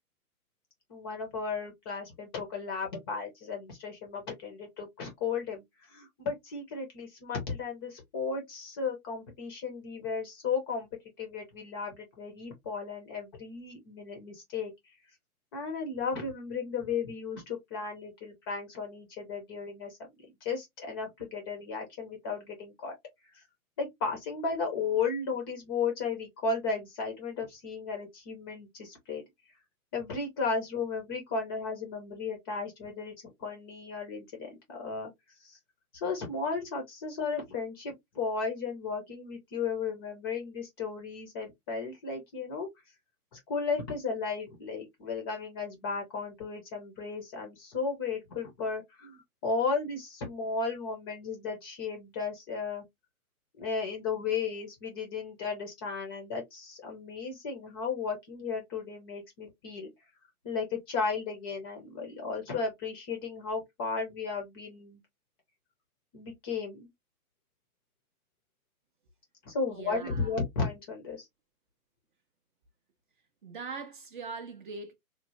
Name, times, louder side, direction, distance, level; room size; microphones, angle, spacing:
voice 1, 0.9-10.9 11.2-14.7 15.5-20.0 20.4-22.9 23.3-23.4 23.8-29.2 29.9-35.1 35.4-35.6 36.0-42.7 43.3-52.8 53.6-59.9 60.4-65.0 66.1-66.9 69.5-71.3, left 5 dB, 15° left, 0.5 m, -34 dB
voice 2, 69.7-70.3 73.4-74.9, right 4 dB, 35° right, 0.4 m, -41 dB
3.0 x 2.0 x 2.5 m
hypercardioid pair, 135°, 44 cm